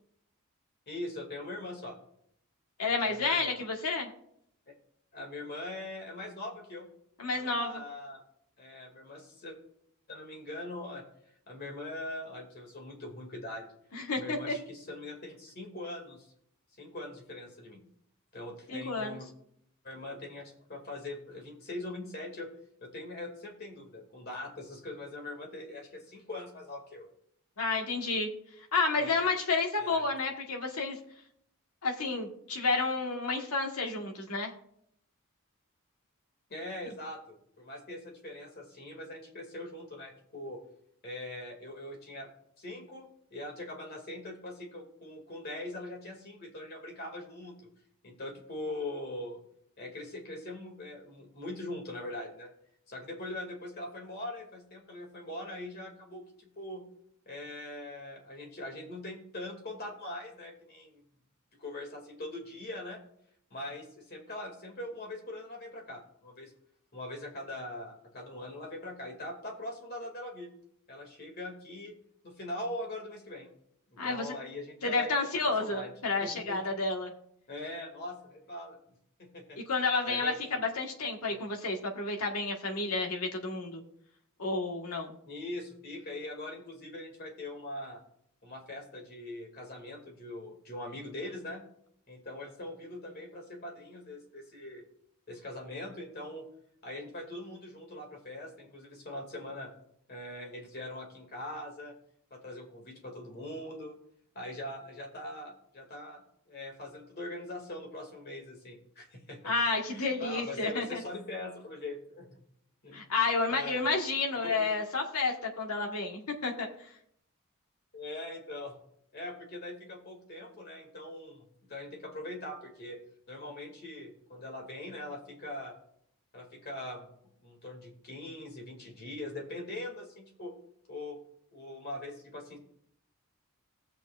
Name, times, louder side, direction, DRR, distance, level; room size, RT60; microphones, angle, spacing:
voice 1, 0.9-2.0 3.1-3.6 5.1-6.9 7.3-8.2 8.6-9.6 10.1-11.1 11.5-13.7 14.1-16.3 16.8-17.8 18.3-19.3 19.8-22.5 22.8-27.1 29.0-29.2 29.8-30.0 36.5-40.6 41.0-42.3 42.6-47.5 48.0-49.4 49.8-52.5 52.9-56.8 57.3-61.0 61.6-63.0 63.5-66.5 66.9-70.5 70.9-71.9 72.2-73.5 73.9-75.9 76.2-76.6 77.5-78.8 79.2-79.6 80.0-80.6 81.3-81.5 85.2-88.0 88.4-91.6 92.1-94.8 95.3-96.5 96.8-99.7 100.1-101.9 102.3-103.9 104.3-106.2 106.5-109.5 109.9-112.4 112.8-113.0 113.5-113.9 114.3-114.7 117.9-118.8 119.1-121.4 121.7-123.0 123.3-125.7 126.3-127.1 127.4-130.5 130.9-131.2 131.5-132.6, left 1 dB, 45° left, 1 dB, 2.3 m, -42 dB
voice 2, 2.8-4.1 7.2-7.8 13.9-14.6 18.7-19.2 27.6-28.3 28.7-31.0 31.8-34.5 74.0-74.3 74.8-77.1 79.7-83.8 84.4-85.1 109.4-111.0 112.9-116.7, left 3 dB, 90° left, 2 dB, 1.5 m, -30 dB
19.0 x 6.8 x 2.4 m, 0.71 s
head